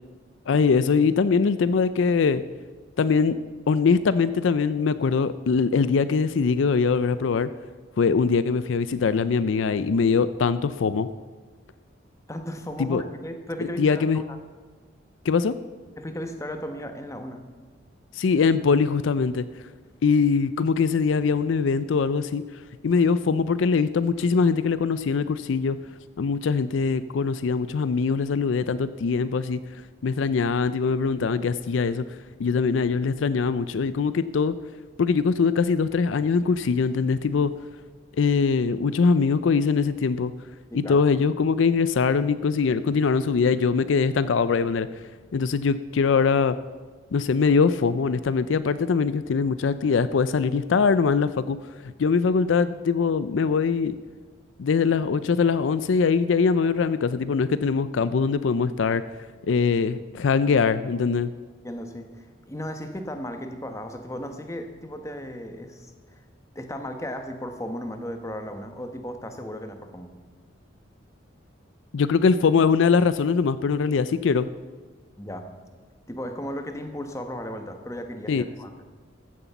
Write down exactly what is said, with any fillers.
Hay eso, y también el tema de que, también, honestamente, también me acuerdo, el, el día que decidí que voy a volver a probar, fue un día que me fui a visitarle a mi amiga y me dio tanto FOMO. Tanto FOMO Tipo, porque te fuiste a el día visitar que en la me... una. ¿Qué pasó? Te fuiste a visitar a tu amiga en la una. Sí, en Poli justamente. Y como que ese día había un evento o algo así. Y me dio FOMO porque le he visto a muchísima gente que le conocía en el cursillo, a mucha gente conocida, a muchos amigos les saludé tanto tiempo así. Me extrañaban, tipo me preguntaban qué hacía eso. Y yo también a ellos les extrañaba mucho. Y como que todo, porque yo estuve casi dos, tres años en cursillo, ¿entendés? Tipo, eh, muchos amigos que hice en ese tiempo. Sí, Y todos claro. ellos como que ingresaron y consiguieron, continuaron su vida y yo me quedé estancado por ahí de manera. Entonces yo quiero ahora no sé, me dio FOMO, honestamente. Y aparte también ellos tienen muchas actividades, puedes salir y estar nomás en la facu. Yo en mi facultad, tipo, me voy desde las ocho hasta las once y ahí, ahí ya me voy a mi casa. Tipo, no es que tenemos campus donde podemos estar, eh, hanguear, ¿entendés? Entiendo, sí. Y no decir que está mal que tipo hagas, o sea, tipo, no decir que tipo te es, está mal que hagas así por FOMO nomás lo de probar la una, o tipo estás seguro que no es por FOMO. Yo creo que el FOMO es una de las razones nomás, pero en realidad sí quiero. Ya. Tipo, es como lo que te impulsó a probar de vuelta, pero ya querías ya tipo Sí, antes.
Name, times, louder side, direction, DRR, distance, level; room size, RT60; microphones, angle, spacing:
voice 1, 0.5-2.4 3.0-3.4 3.7-7.5 8.0-11.1 12.8-13.0 13.8-14.2 15.3-15.5 18.1-19.5 20.0-22.4 22.8-25.8 26.2-29.6 30.0-32.0 32.4-34.6 35.0-37.5 38.2-40.3 40.7-44.9 45.3-46.6 47.1-51.6 52.0-54.0 54.6-59.0 59.4-61.3 71.9-74.5 78.3-78.5, left 5 dB, 75° left, 14 dB, 0.4 m, -22 dB
voice 2, 12.3-14.2 16.0-17.4 40.7-41.0 61.6-66.2 66.5-70.1 75.2-75.5 76.1-78.7, equal, 15° left, 6 dB, 1.0 m, -35 dB
13.5 x 7.9 x 7.1 m, 1.4 s
head